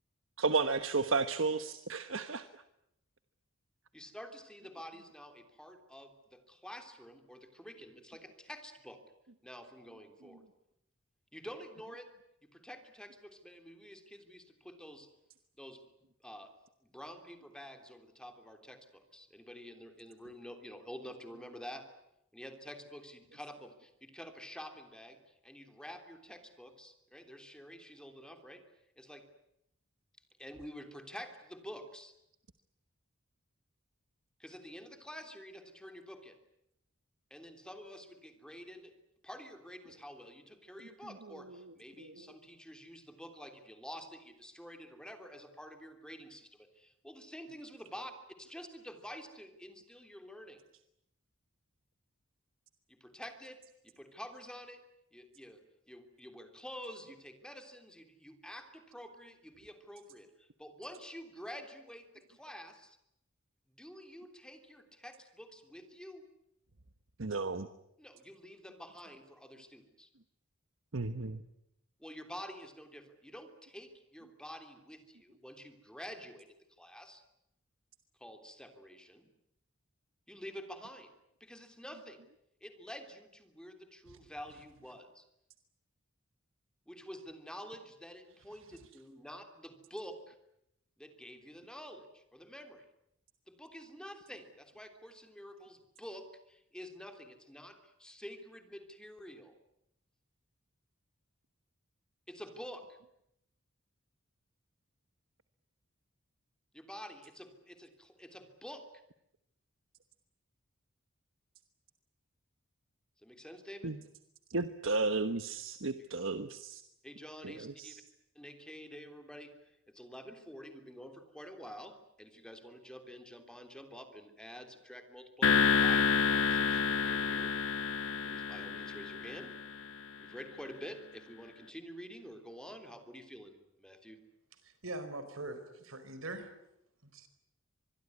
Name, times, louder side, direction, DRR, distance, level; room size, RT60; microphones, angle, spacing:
voice 1, 0.4-2.5 42.0-42.2 67.2-67.7 70.9-71.4 113.8-114.0 114.5-116.8 117.4-118.0, right 3 dB, 70° right, 10 dB, 1.2 m, -33 dB
voice 2, 3.9-9.0 9.4-10.4 11.3-12.1 12.4-15.1 15.6-15.9 16.2-16.5 16.8-21.8 22.3-25.2 25.4-28.6 29.0-29.2 30.4-32.1 34.4-36.4 37.3-38.9 39.2-48.1 48.4-50.6 52.9-54.8 55.1-55.6 55.9-63.0 63.7-66.2 68.0-70.1 72.0-76.5 76.8-77.2 78.2-79.3 80.3-81.1 81.4-82.2 82.6-85.2 86.9-90.4 91.0-92.8 93.5-99.5 102.3-102.8 106.7-108.8 113.2-114.0 116.0-116.3 117.0-117.9 118.3-127.5 128.2-129.5 130.2-134.2, equal, 5° left, 6 dB, 3.2 m, -49 dB
sound 1, 125.4-129.9, left 6 dB, 80° left, 1.3 m, -29 dB
voice 3, 134.6-136.5 137.0-137.3, right 2 dB, 90° right, 11 dB, 4.6 m, -42 dB
25.5 x 22.0 x 9.8 m, 0.79 s
head